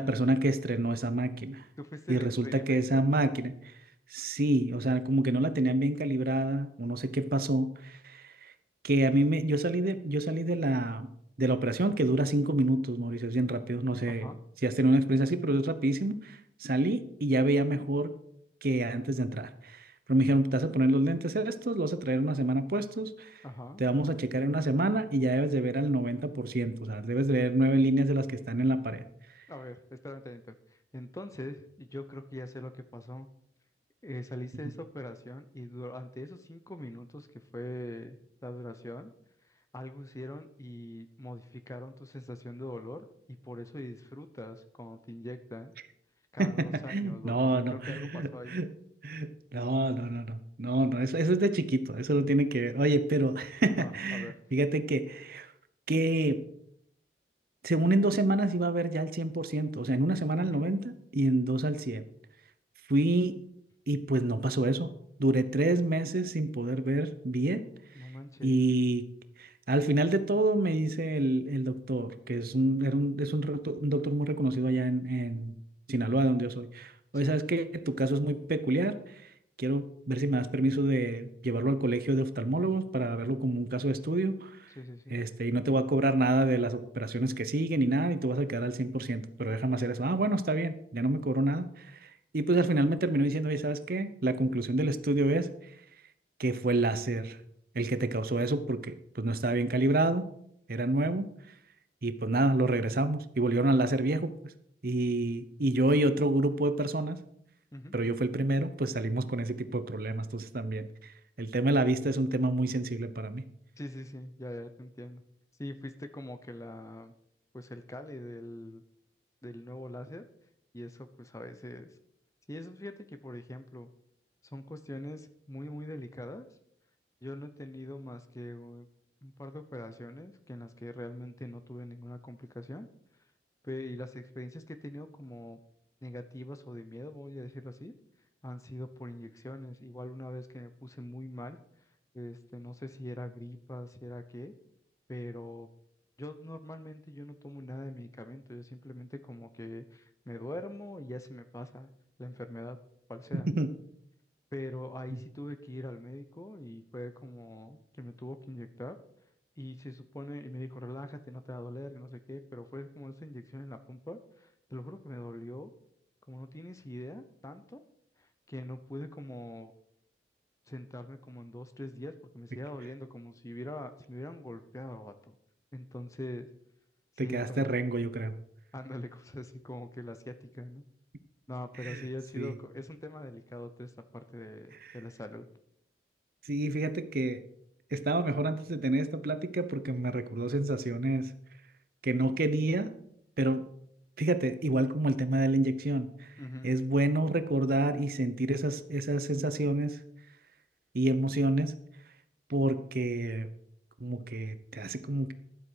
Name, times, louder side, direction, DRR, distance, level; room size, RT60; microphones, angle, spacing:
voice 1, 0.0-1.6 2.1-3.5 4.1-8.5 8.8-11.1 11.4-14.3 14.6-18.1 18.6-23.3 23.8-29.0 46.4-48.7 49.0-55.5 55.9-56.4 57.6-62.0 62.9-63.4 63.9-64.9 65.2-67.6 68.0-68.1 68.4-69.0 69.4-75.5 75.9-79.0 79.6-84.5 85.1-95.5 96.4-97.4 97.7-100.3 100.7-101.3 102.0-104.3 104.8-107.2 107.9-110.9 111.4-113.4 153.6-153.7 155.1-155.2 177.2-178.3 181.8-182.0 182.4-182.5 186.5-187.4 187.9-191.3 192.0-192.9 193.4-193.6 194.2-196.1 196.6-200.0 200.9-201.7 202.5-203.5 204.0-205.3, right 1 dB, 50° right, 13 dB, 0.8 m, -28 dB
voice 2, 1.8-3.1 14.1-14.4 23.4-23.8 29.5-33.3 34.0-39.1 39.4-45.7 46.3-48.6 53.8-54.3 60.4-60.6 67.9-68.6 77.1-77.3 84.8-85.2 107.7-107.9 113.8-115.2 115.6-117.1 117.5-118.8 119.4-120.2 120.7-122.0 122.5-123.9 124.5-126.5 127.2-128.9 129.2-132.9 133.6-135.6 136.0-137.9 138.4-141.6 142.1-144.5 145.1-145.7 146.2-151.9 152.2-152.8 153.1-153.5 154.5-159.0 159.6-165.7 166.3-167.8 168.2-169.7 170.7-175.4 175.7-176.5 177.2-177.7 178.7-180.8 181.5-185.5 196.4-196.7, left 1 dB, 15° left, 9 dB, 0.8 m, -43 dB
11.5 x 7.9 x 6.4 m, 0.72 s
head